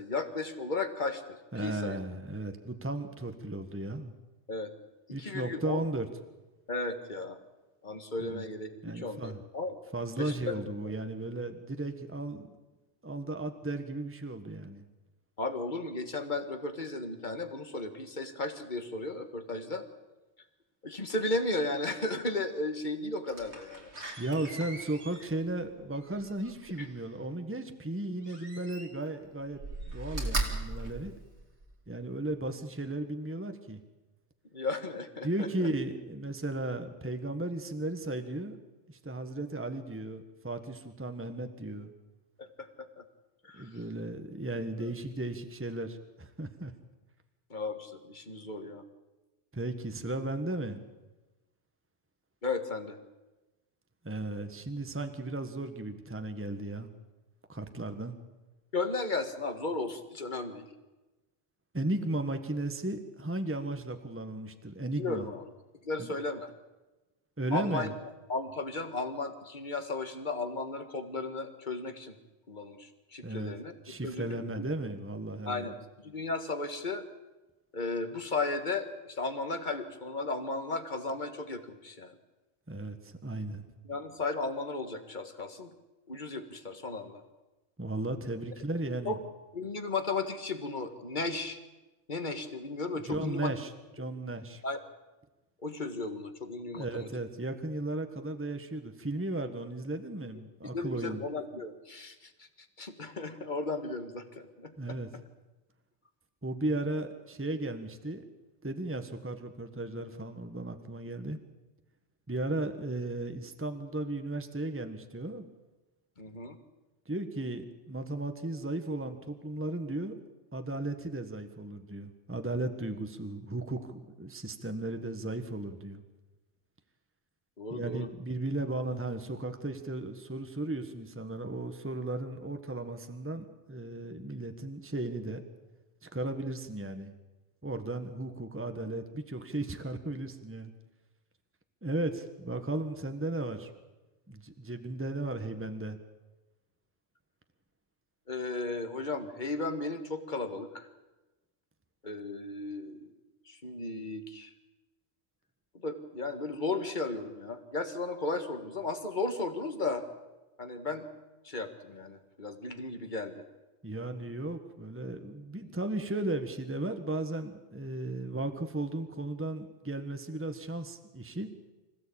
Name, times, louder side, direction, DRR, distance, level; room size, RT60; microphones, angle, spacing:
voice 1, 0.0-2.0 4.5-4.7 5.2-5.8 6.7-7.4 7.8-9.9 10.2-10.6 10.8-10.9 15.4-19.8 20.8-23.9 26.8-26.9 34.5-35.7 42.4-43.0 43.4-43.8 47.5-48.8 52.4-53.0 58.7-60.7 64.9-65.4 65.8-66.5 67.5-67.9 68.3-72.2 72.5-74.7 75.5-75.8 76.0-77.1 77.7-82.1 83.8-85.7 86.1-87.2 89.1-89.2 89.5-91.6 92.1-93.5 94.6-94.8 95.6-97.1 100.6-105.0 116.2-116.6 127.6-128.1 148.3-150.9 152.0-153.1 153.5-154.5 155.7-160.0 160.6-161.1 161.4-163.4 165.6-165.8, left 3 dB, 40° left, 8 dB, 1.9 m, -35 dB
voice 2, 1.5-4.2 5.1-6.0 8.2-8.4 8.8-9.4 9.9-12.5 13.0-14.8 24.2-29.6 29.9-31.1 31.9-33.8 35.2-38.6 38.9-41.9 43.5-46.7 49.5-50.8 54.0-56.9 57.5-58.2 61.7-65.3 66.0-66.1 67.4-67.9 73.2-73.5 73.8-75.7 82.7-83.6 87.8-89.1 93.0-93.7 94.0-94.6 96.8-101.2 104.8-105.1 106.4-108.2 108.6-111.4 112.3-115.4 117.1-120.1 120.5-126.0 127.7-135.4 136.0-137.1 137.6-140.7 141.8-143.7 144.3-146.0 163.8-171.5, right 2 dB, 10° right, 7 dB, 1.4 m, -35 dB
Slam, 23.3-27.1 28.2-29.2 29.5-31.8 32.3-32.4, right 2 dB, 70° right, 3.4 m, -38 dB
25.5 x 16.0 x 8.8 m, 1.1 s
omnidirectional pair, 1.2 m